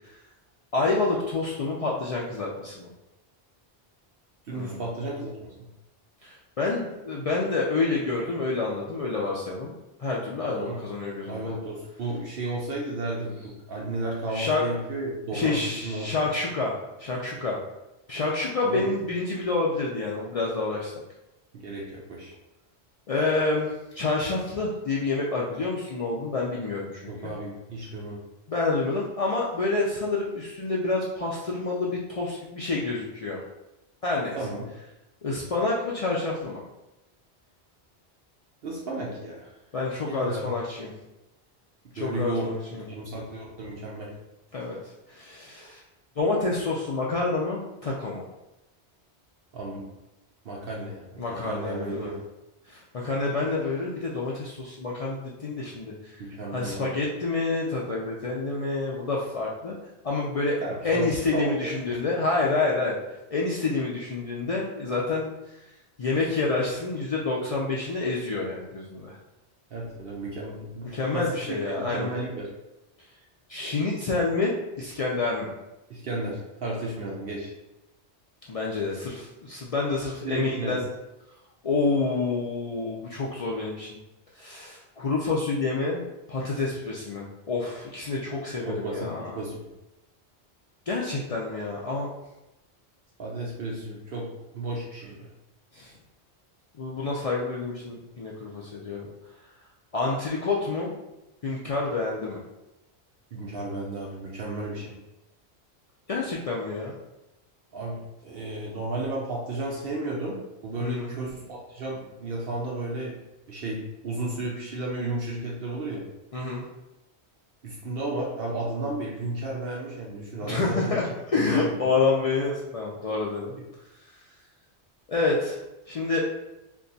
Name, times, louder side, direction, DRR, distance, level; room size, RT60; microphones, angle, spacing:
voice 1, 0.7-2.9 4.5-4.8 6.2-11.5 14.3-14.6 15.3-16.7 17.0-17.6 18.1-20.9 23.1-27.3 28.5-33.4 34.0-34.4 35.2-36.6 39.7-40.9 41.9-42.9 44.5-45.8 46.2-48.2 51.2-52.1 52.7-56.2 56.5-59.7 60.0-63.0 63.3-65.3 66.0-69.1 70.8-72.1 73.5-75.5 78.5-80.9 81.6-84.0 84.4-86.0 86.3-89.4 90.9-92.1 95.7-95.9 96.8-99.1 99.9-100.9 101.4-102.4 106.1-106.9 110.8-111.1 116.3-116.7 120.4-121.0 121.3-123.5 125.1-125.6 125.9-126.2, left 3 dB, 65° left, -4 dB, 0.3 m, -28 dB
voice 2, 4.5-5.3 10.4-10.8 11.1-13.3 13.7-16.1 18.6-19.0 21.5-22.3 27.1-28.2 34.4-34.7 38.6-39.5 40.0-40.5 42.0-42.5 42.7-44.1 49.5-49.8 50.4-52.1 56.2-56.9 60.6-62.0 69.7-70.9 71.1-72.5 75.9-77.5 80.2-80.8 88.7-89.7 93.2-94.3 94.5-95.3 103.3-104.9 107.7-110.4 110.6-113.1 113.5-116.0 117.6-121.0 121.4-121.8, right 2 dB, 65° right, -4 dB, 0.8 m, -33 dB
2.7 x 2.3 x 3.8 m, 0.95 s
omnidirectional pair, 1.1 m